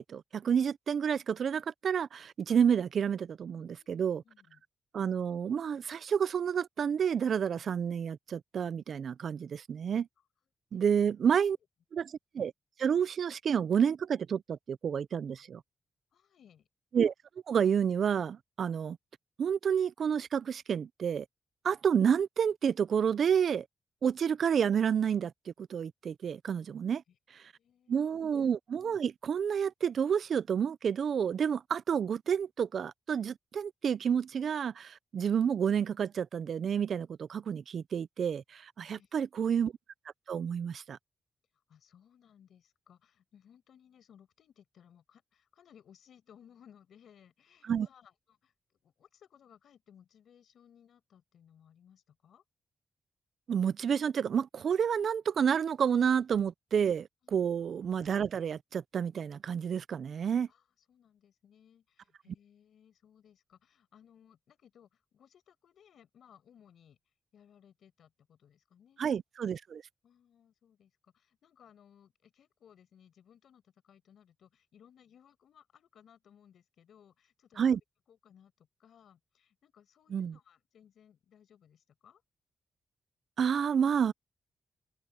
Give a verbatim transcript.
えっと、ひゃくにじゅってんぐらいしか取れなかったら、いちねんめで諦めてたと思うんですけど、あの、まあ、最初がそんなだったんで、だらだらさんねんやっちゃったみたいな感じですね。で、前に友達で、社労士の試験をごねんかけて取ったっていう子がいたんですよ。はい。で、その子が言うには、あの、ほんとにこの資格試験って、あと何点っていうところで落ちるからやめらんないんだっていうことを言っていて、彼女もね。もうもう、いこんなやってどうしようと思うけど、でもあとごてんとか、あとじゅってんっていう気持ちが、自分もごねんかかっちゃったんだよねみたいなことを過去に聞いていて、あ、やっぱりこういうもんなんだと思いました。あ、そうなんですか。もうほんとにね、そのろくてんって言ったらもうかかなり惜しいと思うので、はい。まあ、その、お落ちたことがかえってモチベーションになったっていうのもありましたか？ま、モチベーションっていうか、ま、これはなんとかなるのかもなと思って、こう、ま、だらだらやっちゃったみたいな感じですかね。ああ、そうなんですね。はい。へえ、そうですか。あの、だけど、ご自宅で、まあ、主にやられてたってことですかね？はい、そうですそうです。ああ、そうですか。なんかあの、え、結構ですね、自分との戦いとなると、いろんな誘惑もあるかなと思うんですけど、ちょっと遊はい。びに行こうかなとか、なんかそううん。いうのは全然大丈夫でしたか？ああ、まあ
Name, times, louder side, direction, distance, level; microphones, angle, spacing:
voice 1, 0.0-4.2 4.9-10.1 10.7-11.6 11.9-12.5 12.8-15.6 16.9-17.1 17.5-19.0 19.4-21.3 21.6-23.7 24.0-25.3 25.7-27.0 27.9-39.7 40.3-41.0 47.7-47.9 53.5-60.5 69.0-69.8 77.6-77.8 80.1-80.3 83.4-84.1, right 7 dB, 60° right, 0.4 m, -29 dB
voice 2, 3.7-4.6 10.7-11.0 16.1-16.7 27.1-28.2 38.9-39.4 41.5-52.4 57.2-57.5 60.5-67.0 67.3-69.0 70.0-77.6 78.1-82.2, left 9 dB, 75° left, 6.4 m, -62 dB
wide cardioid pair, 150°, 0 cm